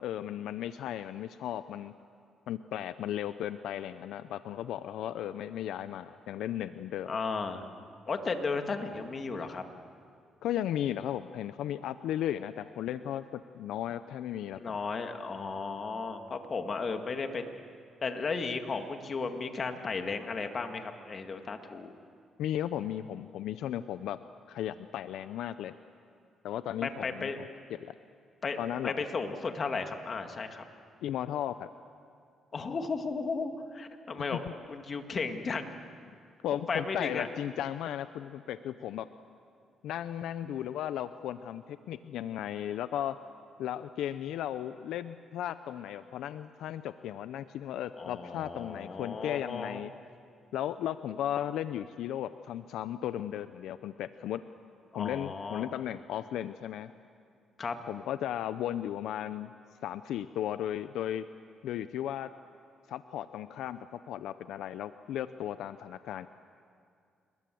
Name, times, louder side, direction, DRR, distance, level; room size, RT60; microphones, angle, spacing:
voice 1, 0.0-1.9 2.5-7.1 10.4-14.8 22.4-24.2 24.5-25.7 26.4-27.3 27.8-27.9 28.6-29.0 31.0-31.7 34.3-34.5 36.4-39.1 39.8-43.2 43.6-49.9 50.5-54.4 54.9-56.9 57.9-59.5 59.8-61.3 61.6-62.3 62.9-66.3, left 11 dB, 85° left, 12 dB, 0.6 m, -35 dB
voice 2, 7.1-7.6 8.1-9.6 14.5-17.4 18.0-21.9 26.8-27.4 28.4-28.6 28.8-30.6 32.5-34.4 34.7-35.7 36.5-37.3 48.0-49.8 54.9-55.7 57.6-57.8, left 4 dB, 40° left, 6 dB, 2.2 m, -34 dB
27.5 x 22.0 x 7.8 m, 2.3 s
cardioid pair, 90°, 0 cm